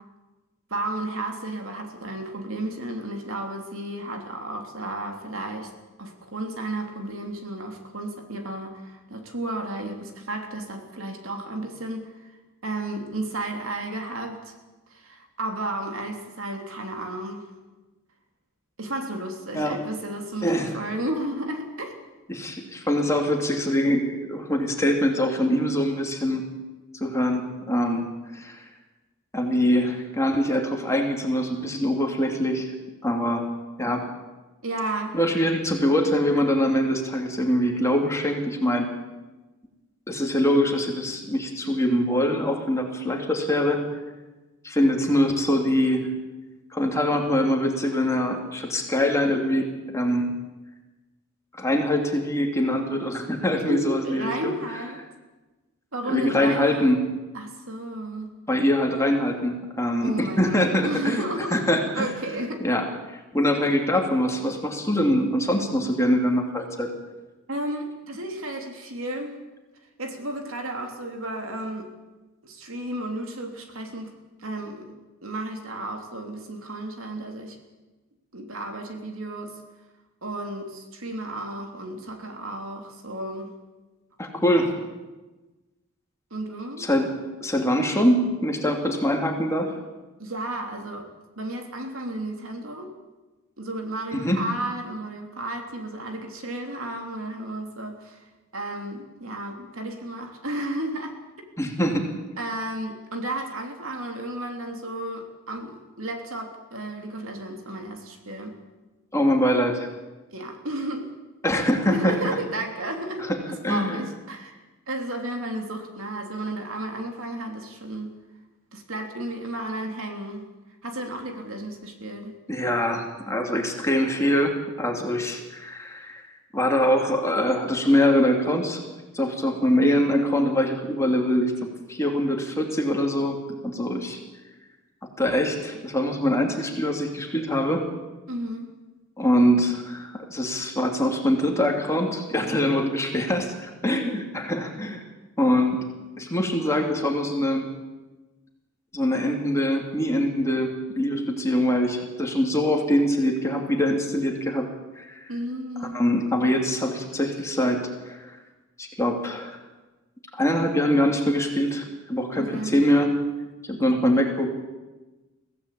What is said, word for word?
war und hässlich, aber hat so seine Problemchen und ich glaube, sie hat auch da vielleicht aufgrund seiner Problemchen und aufgrund ihrer Natur oder ihres Charakters da vielleicht doch ein bisschen ähm, ein Side-Eye gehabt. Aber um ehrlich zu sein, keine Ahnung. Ich fand's nur lustig, ja. Ein bisschen das zu verfolgen. Ich, ich fand es auch witzig, so die, auch mal die Statements auch von ihm so ein bisschen zu hören. Ähm, ja, wie gar nicht darauf eingeht, sondern so ein bisschen oberflächlich. Aber ja, ja, war schwierig zu beurteilen, wie man dann am Ende des Tages irgendwie Glauben schenkt. Ich meine, es ist ja logisch, dass sie das nicht zugeben wollen, auch wenn da vielleicht was wäre. Ich finde jetzt nur so die Kommentare manchmal immer witzig, wenn er statt Skyline irgendwie ähm, Reinhalt-T V genannt wird oder irgendwie sowas. Reinhalt? Warum? Wegen reinhalten. Ach so. Bei ihr halt reinhalten. Ähm, okay. Ja, unabhängig davon, was, was machst du denn ansonsten noch so gerne in deiner Freizeit? Ähm, tatsächlich relativ viel. Jetzt, wo wir gerade auch so über ähm, Stream und YouTube sprechen, ähm, mache ich da auch so ein bisschen Content. Also ich bearbeite Videos und streame auch und zocke auch. So. Ach cool. Und du? Seit, seit wann schon, wenn ich da kurz mal einhaken darf? Ja, also bei mir ist angefangen mit Nintendo, so mit Mario Kart und Mario Party, wo so alle gechillt haben und dann haben wir uns so ähm, ja, fertig gemacht. ähm, und da hat es angefangen und irgendwann dann so am Laptop äh, League of Legends war mein erstes Spiel. Oh, mein Beileid. Ja. Danke. Das brauche ich. Es ist auf jeden Fall eine Sucht, ne? Also wenn man dann einmal angefangen hat, das ist schon, das bleibt irgendwie immer an einem hängen. Hast du denn auch League of Legends gespielt? Ja, also extrem viel. Also ich war da auch, äh, hatte schon mehrere Accounts. Auf, so auf meinem Alien-Account war ich auch über Level, ich glaube vierhundertvierzig oder so. Also ich hab da echt, das war nur mein einziges Spiel, was ich gespielt habe. Mhm. Und das war jetzt auch mein dritter Account, die andere wurde gesperrt. Und ich muss schon sagen, das war nur so eine, so eine endende, nie endende Liebesbeziehung, weil ich das schon so oft deinstalliert gehabt, wieder installiert gehabt. Mhm. Ähm, aber jetzt habe ich tatsächlich seit, ich glaube, eineinhalb Jahren gar nicht mehr gespielt. Ich habe auch kein P C mehr. Ich habe nur noch mein MacBook.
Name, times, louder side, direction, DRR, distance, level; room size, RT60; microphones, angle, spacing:
voice 1, 0.7-5.7 6.0-14.5 14.9-17.5 18.8-21.9 34.6-35.2 53.7-55.0 55.9-56.9 57.3-58.3 60.0-61.7 61.9-62.6 67.5-69.4 70.0-71.9 72.4-74.1 74.4-77.6 78.3-79.6 80.2-83.5 84.4-84.7 86.3-86.9 90.2-91.1 91.4-92.9 93.6-98.2 98.5-101.2 102.4-108.5 110.3-111.1 111.9-114.6 114.9-118.1 118.7-120.4 120.8-122.3 138.3-138.7 155.3-156.0 162.3-162.7, right 1 dB, 65° right, 3 dB, 3.2 m, -33 dB
voice 2, 20.4-20.7 22.3-26.4 26.9-28.0 28.3-28.6 29.3-32.7 33.0-33.4 33.8-34.0 35.1-38.9 40.1-43.8 44.6-46.1 46.7-50.3 51.5-54.5 56.1-57.0 58.5-61.2 61.5-62.1 62.6-66.9 84.2-84.7 86.8-87.1 87.4-89.7 94.1-94.4 101.6-102.1 109.1-109.9 111.4-112.4 113.3-113.4 113.6-114.0 122.5-126.3 126.5-128.8 129.1-131.5 131.9-133.4 133.6-134.2 135.2-137.8 139.2-145.0 145.4-145.8 146.2-147.7 148.9-154.6 155.0-155.2 155.8-158.4 158.8-159.6 160.3-163.1 163.6-164.5, equal, 15° left, 2 dB, 2.8 m, -23 dB
23.5 x 16.0 x 8.4 m, 1.2 s
head